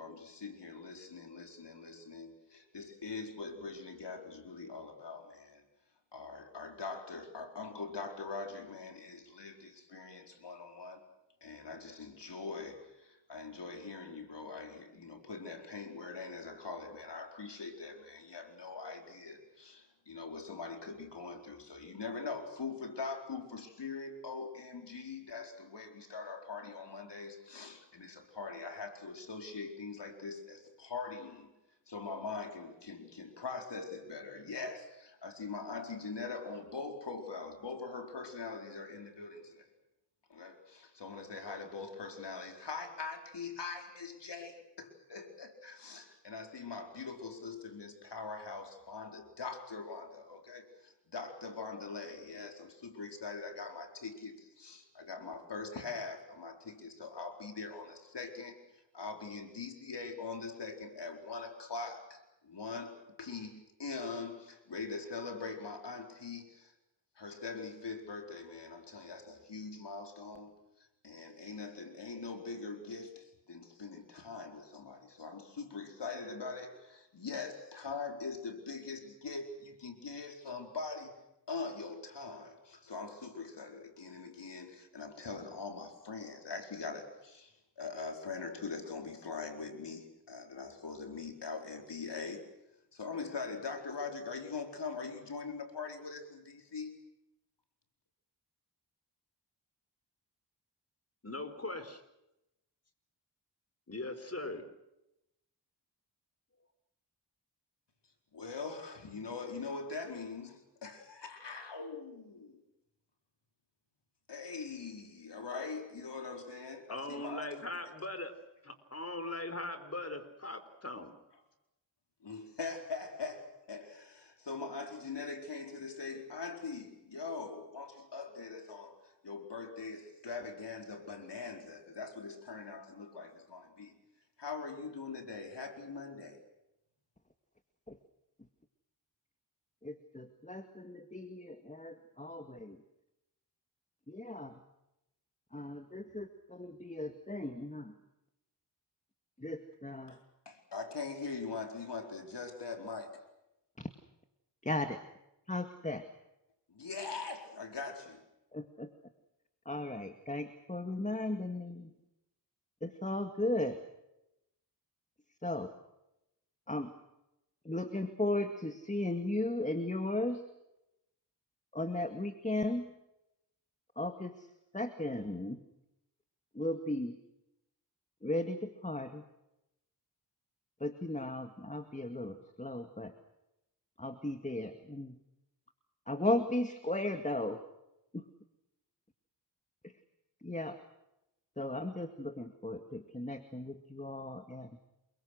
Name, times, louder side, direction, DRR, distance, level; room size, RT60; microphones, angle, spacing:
voice 1, 0.0-5.6 6.1-11.1 11.4-31.5 31.9-39.7 40.3-58.6 58.9-66.7 67.2-70.5 71.0-81.2 81.5-92.5 92.9-97.0 108.3-112.6 114.3-117.6 122.2-134.0 134.4-136.4 150.1-150.2 150.5-153.2 156.7-158.2, left 4 dB, 75° left, 4 dB, 4.7 m, -42 dB
voice 2, 101.2-102.0 103.9-104.7 116.9-118.3 118.6-121.2, left 2 dB, 35° left, 10 dB, 4.6 m, -40 dB
voice 3, 139.8-142.8 144.1-144.6 145.5-148.0 149.4-150.2 153.8-153.9 154.6-155.0 155.5-156.1 158.5-158.9 159.7-161.9 162.8-163.8 165.4-165.7 166.7-166.9 167.6-170.4 171.7-172.9 174.0-175.6 176.5-177.2 178.2-179.2 180.8-183.1 184.0-185.2 186.1-187.6 188.1-188.3 189.8-189.9 190.4-190.8 191.6-194.8, left 1 dB, 15° left, 8 dB, 2.0 m, -36 dB
29.0 x 23.5 x 6.5 m, 0.88 s
cardioid pair, 55°, 42 cm